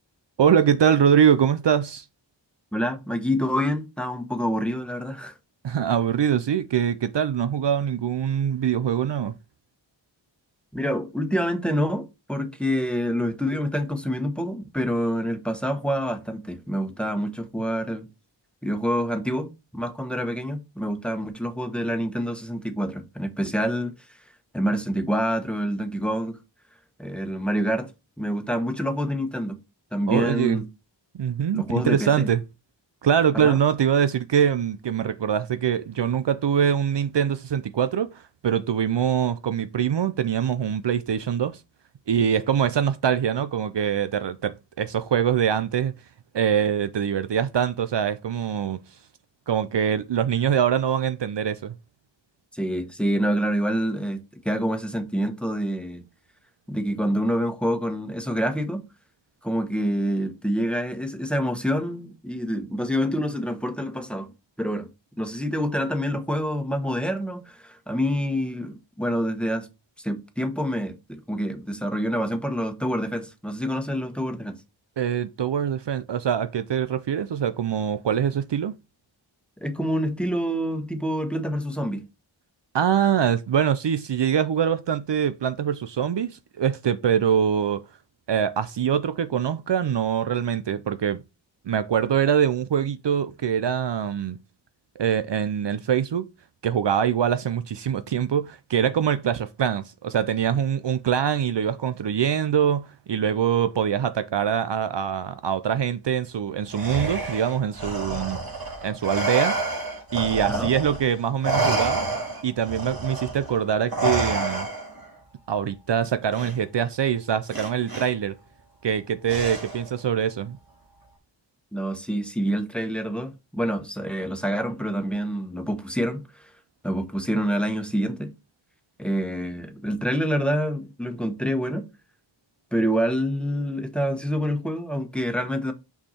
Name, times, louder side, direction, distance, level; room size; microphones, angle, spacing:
voice 1, 0.4-2.0 5.6-9.3 30.1-30.6 31.1-32.4 33.0-41.6 42.1-45.9 46.3-48.8 49.5-51.7 75.0-78.8 82.7-87.8 88.3-91.2 91.7-94.4 95.0-96.3 96.6-108.4 108.8-109.6 110.1-112.0 112.4-114.7 115.5-118.3 118.8-120.6, right 8 dB, 65° right, 0.5 m, -23 dB
voice 2, 2.7-5.3 10.7-18.0 18.6-24.2 24.5-26.4 27.0-27.9 28.2-29.6 29.9-30.6 31.5-32.3 33.3-33.6 52.5-54.2 54.4-56.0 56.7-58.8 59.4-64.3 64.6-64.9 65.2-69.7 70.0-74.6 79.6-82.0 110.5-110.7 121.7-126.5 126.8-128.3 129.0-131.8 132.7-135.7, equal, ahead, 1.3 m, -27 dB
Respiratory sounds, 106.7-111.1 111.4-115.1 116.3-116.5 117.5-118.1 119.3-119.9, right 2 dB, 50° right, 1.5 m, -28 dB
5.8 x 4.5 x 4.3 m
wide cardioid pair, 45°, 46 cm